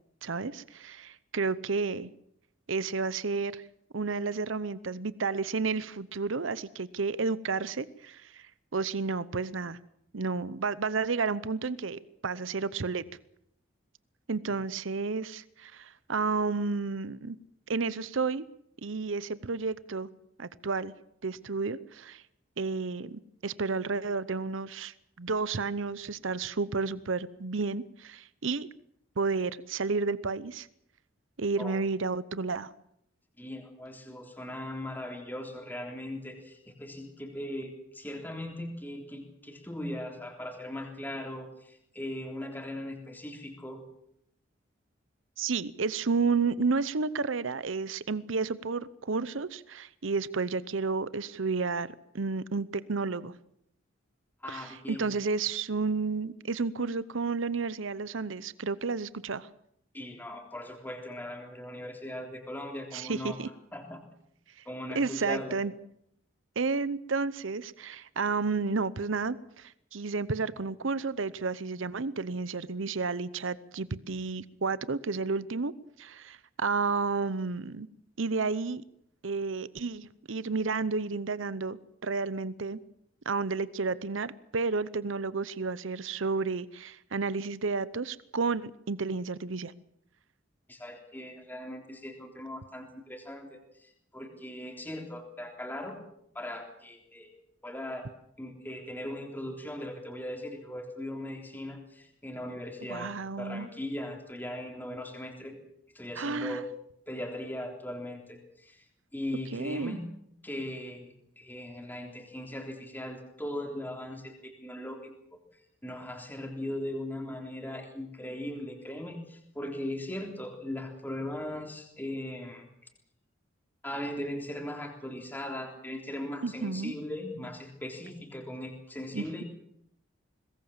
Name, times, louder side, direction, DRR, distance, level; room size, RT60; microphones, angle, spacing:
voice 1, 0.2-2.1 2.7-3.6 3.9-8.5 8.7-9.8 10.1-13.0 14.3-17.4 17.7-18.4 18.8-20.1 20.4-20.9 21.2-22.2 22.6-28.7 29.2-30.7 31.4-32.7 45.4-53.3 54.5-59.5 62.9-63.5 64.9-65.7 66.6-75.7 76.0-77.9 78.2-78.8 79.2-82.8 83.3-89.7 102.9-103.7 106.2-106.6 109.5-110.0 126.4-126.9 129.1-129.4, right 4 dB, 75° right, 17 dB, 0.8 m, -31 dB
voice 2, 33.4-43.8 54.4-55.0 59.9-63.4 63.7-64.0 64.7-65.5 90.7-96.0 96.4-97.3 97.6-98.1 98.4-105.6 105.9-106.6 107.1-108.8 109.1-110.1 110.4-115.4 115.8-122.7 123.8-129.4, left 1 dB, 10° left, 3 dB, 3.5 m, -39 dB
22.5 x 19.5 x 7.3 m, 0.74 s
head